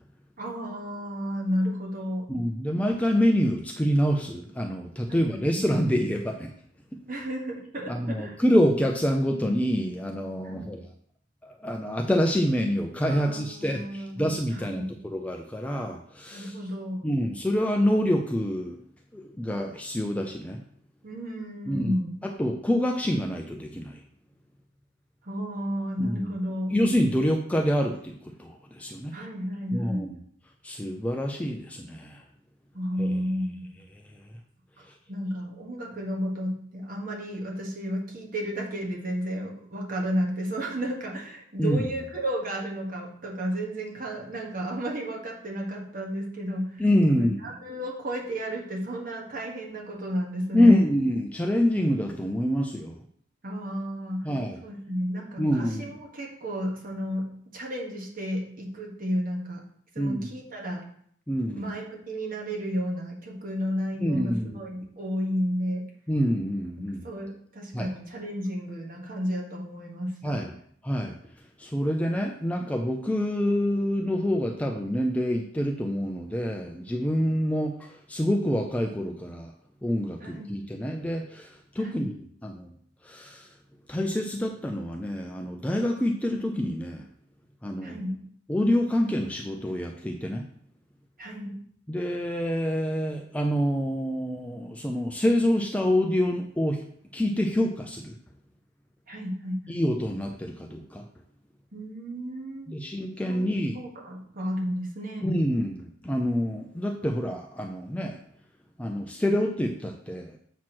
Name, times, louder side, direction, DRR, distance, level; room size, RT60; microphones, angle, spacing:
voice 1, 0.4-2.3 5.1-5.6 7.1-8.4 10.4-10.7 13.1-14.2 14.5-14.9 16.3-17.1 21.0-22.1 25.2-26.7 29.1-30.1 32.7-33.7 35.1-46.8 47.1-50.8 53.4-54.3 54.6-57.3 57.5-59.6 59.9-60.8 61.5-65.9 67.0-70.4 80.2-80.6 81.8-82.1 87.8-88.2 91.2-91.6 99.1-99.7 101.7-102.7 103.3-105.2, equal, 40° right, -1 dB, 1.4 m, -32 dB
voice 2, 2.3-6.5 7.9-10.8 11.4-16.6 17.0-18.8 19.1-20.6 21.7-22.0 22.2-24.0 26.0-26.2 26.7-29.1 29.7-30.1 30.6-32.2 33.0-33.2 33.9-34.2 34.9-35.0 41.6-41.9 46.8-47.4 50.5-53.0 54.2-54.6 55.4-55.9 60.0-60.2 61.3-61.6 64.0-64.6 66.1-67.0 67.7-67.9 70.2-70.5 70.8-71.2 71.6-79.5 79.8-82.7 83.0-83.5 83.9-87.1 87.6-88.0 88.5-90.4 91.9-96.8 97.1-98.1 99.7-101.0 102.7-103.8 105.2-108.2 108.8-110.4, equal, 5° left, 2 dB, 0.4 m, -26 dB
7.3 x 3.0 x 6.0 m, 0.64 s
head